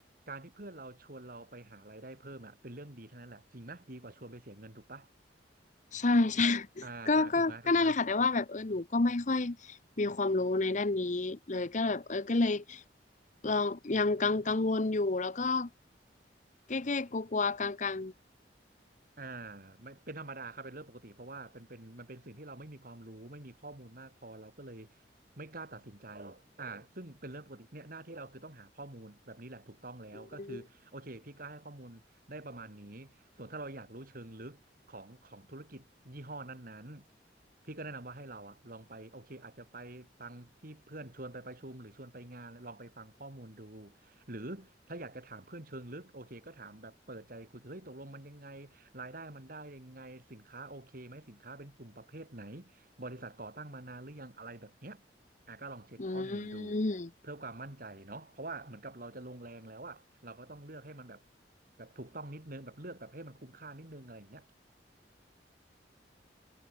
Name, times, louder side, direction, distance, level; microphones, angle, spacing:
voice 1, 0.3-5.1 6.8-7.9 19.2-25.0 25.4-34.6 34.9-37.1 37.6-55.0 55.5-56.8 57.2-61.2 61.8-64.5, right 2 dB, 50° right, 3.0 m, -46 dB
voice 2, 5.9-12.8 13.4-15.7 16.7-18.1 30.4-30.6 56.0-57.1, left 3 dB, 45° left, 0.9 m, -30 dB
head